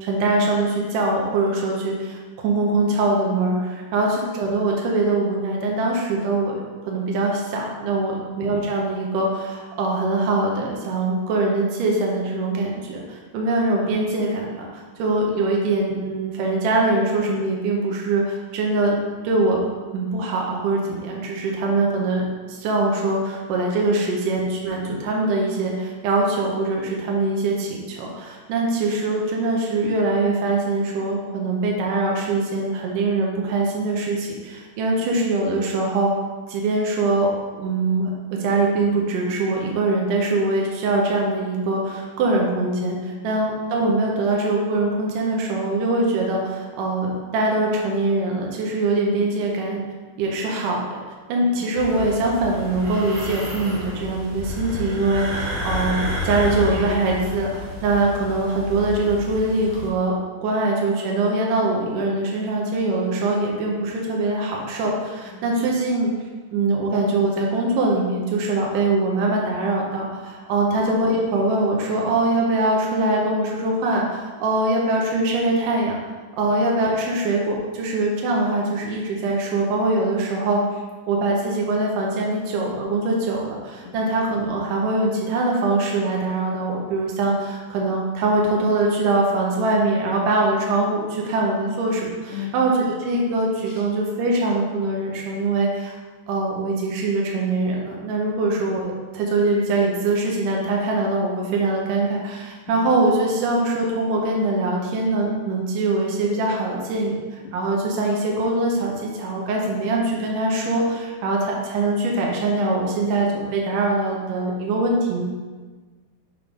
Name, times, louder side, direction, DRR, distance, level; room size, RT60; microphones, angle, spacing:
voice 1, 0.0-19.0 19.2-19.6 19.9-36.1 36.5-37.3 37.6-38.1 38.4-49.8 50.2-51.0 51.3-60.1 60.4-66.1 66.5-76.0 76.4-80.6 81.1-96.0 96.3-115.2, right 2 dB, 80° right, -1 dB, 2.3 m, -23 dB
voice 2, 3.8-4.0 8.0-8.2 24.0-24.2 43.1-43.3 51.4-51.6 65.2-65.5 70.6-70.8 83.8-84.0 92.3-92.6 98.5-98.6 102.7-102.9, left 9 dB, 80° left, -2 dB, 1.7 m, -38 dB
sound 1, 51.8-59.9, left 2 dB, 60° right, 2.2 m, -30 dB
6.2 x 3.5 x 5.0 m, 1.4 s
omnidirectional pair, 3.7 m